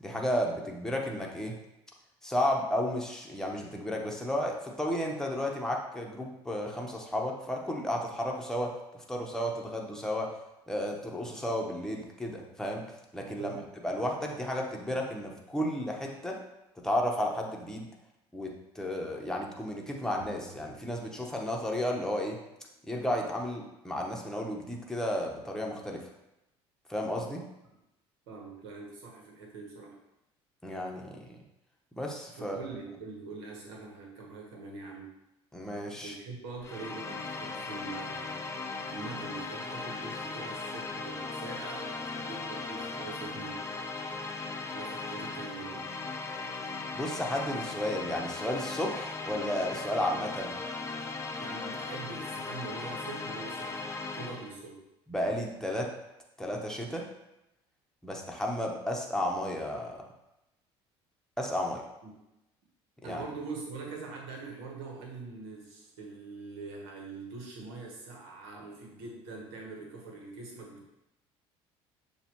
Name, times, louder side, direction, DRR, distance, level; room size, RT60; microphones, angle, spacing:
voice 1, 0.0-1.6 2.2-8.7 9.1-10.3 10.7-12.8 13.1-13.6 13.8-16.4 16.8-17.9 18.3-22.4 22.9-26.0 26.9-27.4 30.6-31.4 32.0-32.6 35.5-36.1 46.9-50.5 55.1-55.9 56.4-57.1 58.0-60.0 61.4-61.8 63.0-63.2, left 1 dB, 5° left, 0 dB, 1.0 m, -33 dB
sound 1, 20.2-22.0, right 4 dB, 20° right, 0.9 m, -54 dB
voice 2, 28.3-29.9 32.4-35.1 36.0-38.4 38.8-43.6 44.7-45.9 51.4-53.9 54.2-54.8 62.0-62.1 63.0-70.9, right 3 dB, 80° right, 0 dB, 1.2 m, -43 dB
sound 2, 36.6-54.6, left 3 dB, 20° left, 0.5 m, -38 dB
6.7 x 2.5 x 3.0 m, 0.90 s
hypercardioid pair, 70°, 13 cm